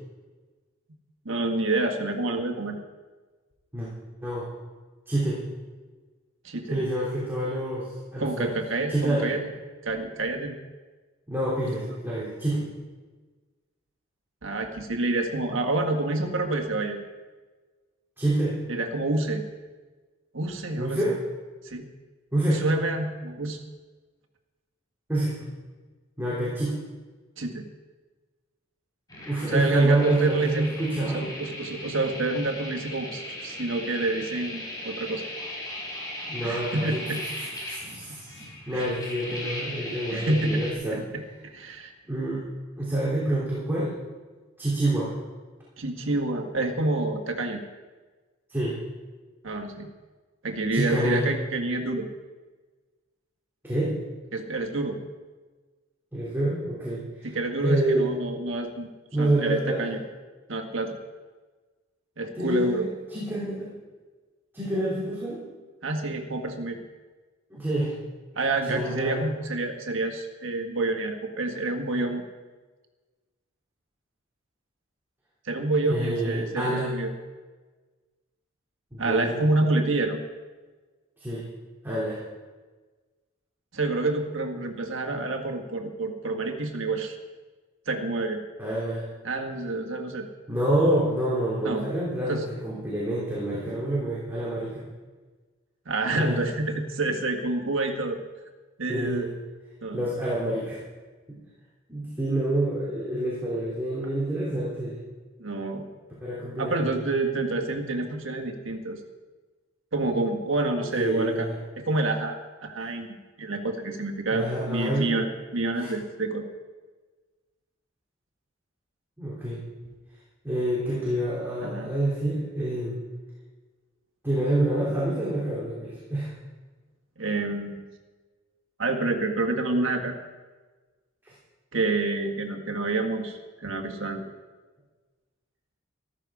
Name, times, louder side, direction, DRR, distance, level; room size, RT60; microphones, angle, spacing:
voice 1, 1.3-2.8 6.4-6.8 8.2-9.4 9.8-10.6 14.4-17.0 18.7-19.5 20.3-21.0 21.6-21.8 22.5-23.6 27.4-27.6 29.4-30.7 31.0-35.3 36.4-37.2 38.7-38.9 40.1-40.6 40.9-41.2 41.5-41.9 45.8-47.6 49.4-49.9 50.4-52.1 54.3-55.0 57.2-58.9 59.2-60.0 60.5-60.9 62.2-62.9 65.8-66.8 68.4-72.2 75.5-77.1 79.0-80.2 83.7-87.2 87.9-88.4 89.2-90.3 91.6-91.9 92.3-92.4 95.9-98.2 98.8-99.3 99.8-100.0 105.4-105.9 106.6-109.0 109.9-111.5 111.8-115.3 115.5-116.5 121.6-121.9 127.2-127.8 128.8-130.2 131.7-134.2, right 2 dB, 70° right, 2 dB, 1.7 m, -28 dB
voice 2, 5.1-5.4 6.7-8.6 8.9-9.3 11.3-12.6 18.2-18.6 20.8-21.2 22.3-22.6 25.1-25.3 26.2-26.8 29.3-31.2 36.3-37.0 37.7-41.0 42.1-42.4 42.8-43.9 44.6-45.1 48.5-48.8 50.7-51.2 53.6-53.9 56.1-57.3 57.6-58.1 59.1-59.9 62.4-62.8 63.1-63.7 64.5-65.4 67.5-67.9 68.7-69.2 75.9-76.9 78.9-79.4 81.2-81.4 81.8-82.2 88.6-89.1 90.5-94.8 96.1-96.4 98.9-99.2 99.9-100.8 101.3-101.4 101.9-105.0 106.2-107.0 111.0-111.5 114.3-115.1 115.8-115.9 119.2-119.6 120.4-123.0 124.2-126.3, right 1 dB, 10° right, -8 dB, 3.2 m, -27 dB
sound 1, 29.1-40.7, left 1 dB, 20° left, 4.1 m, -38 dB
13.5 x 13.5 x 4.9 m, 1.3 s
head